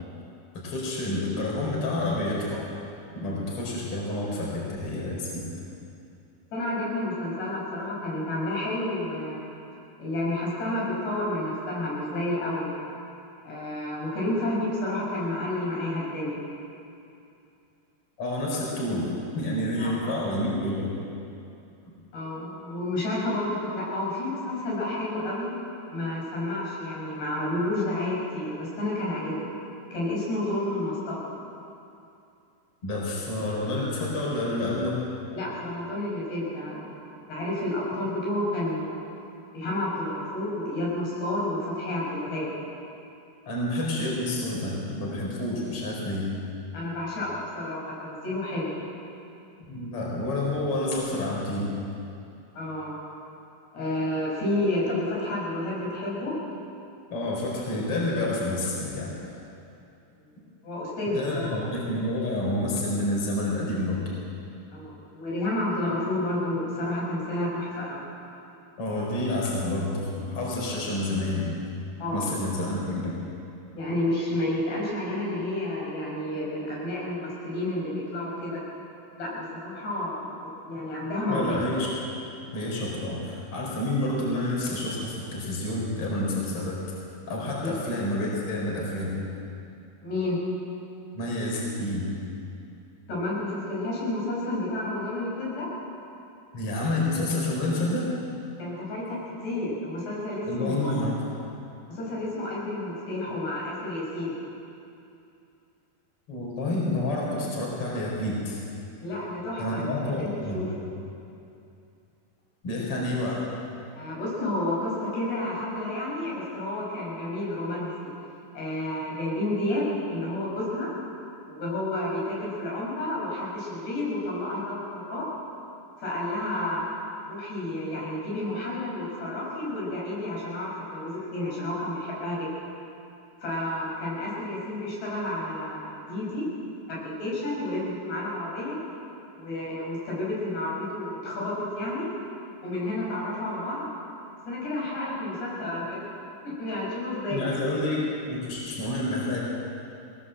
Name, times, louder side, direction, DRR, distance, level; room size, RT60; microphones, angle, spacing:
voice 1, 0.6-2.7 3.1-5.5 18.2-21.0 32.8-35.0 43.5-46.3 49.7-51.8 57.1-59.1 61.1-64.0 68.8-71.5 72.1-73.1 81.3-81.9 82.5-86.8 87.3-89.2 91.1-92.1 96.5-98.1 100.4-101.2 106.3-108.6 109.6-110.6 112.6-113.5 147.3-149.4, left 1 dB, 35° left, -3 dB, 5.1 m, -29 dB
voice 2, 6.5-9.5 10.0-12.9 13.5-16.4 19.8-20.2 22.1-25.5 25.9-29.5 29.9-31.3 35.3-39.1 39.5-42.5 46.7-48.7 52.5-53.0 53.7-56.4 60.6-61.6 64.7-68.0 72.0-72.4 73.7-78.6 79.2-80.4 80.6-81.6 87.6-87.7 90.0-90.4 93.1-95.7 98.6-99.2 99.4-100.9 102.0-104.3 109.0-110.8 114.0-118.1 118.5-120.9 121.5-125.2 126.0-126.9 127.2-132.5 133.4-136.4 136.9-138.8 139.4-142.1 142.6-143.9 144.5-146.0 146.4-147.4, left 1 dB, 75° left, -5 dB, 8.3 m, -30 dB
22.5 x 20.0 x 7.8 m, 2.7 s
omnidirectional pair, 4.8 m